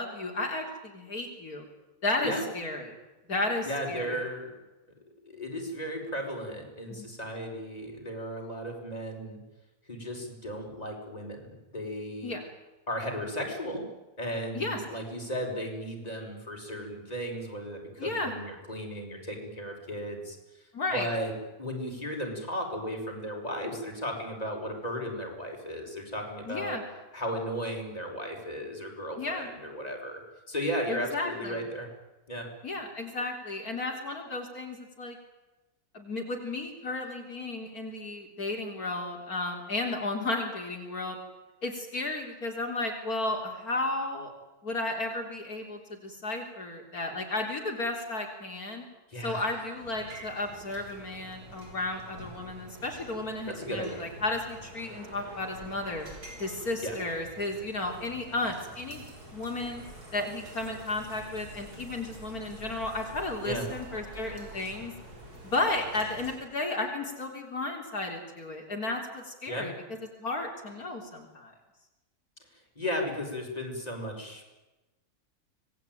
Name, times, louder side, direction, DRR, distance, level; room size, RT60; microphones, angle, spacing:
voice 1, 0.0-1.7 2.0-3.0 3.3-4.2 6.9-7.1 12.2-12.4 14.5-14.8 18.0-18.3 20.7-21.1 26.5-26.8 29.2-29.5 30.9-31.6 32.6-35.2 35.9-41.2 41.6-44.3 44.6-48.9 49.2-56.0 56.4-59.0 59.3-59.8 60.1-64.9 65.4-69.7 70.2-71.5, left 2 dB, 65° left, 1 dB, 4.0 m, -33 dB
voice 2, 3.6-4.5 5.3-9.4 9.9-11.5 11.7-12.3 12.9-13.9 14.2-20.4 20.9-21.3 21.6-26.8 27.1-30.2 30.5-31.9 32.3-32.5 49.1-49.4 53.5-54.1 56.8-57.0 63.4-63.6 69.5-69.7 72.8-74.4, equal, 25° left, 1 dB, 5.3 m, -35 dB
sound 1, 49.7-66.4, right 1 dB, 75° right, 6.0 m, -47 dB
26.0 x 20.5 x 9.2 m, 1.1 s
omnidirectional pair, 1.7 m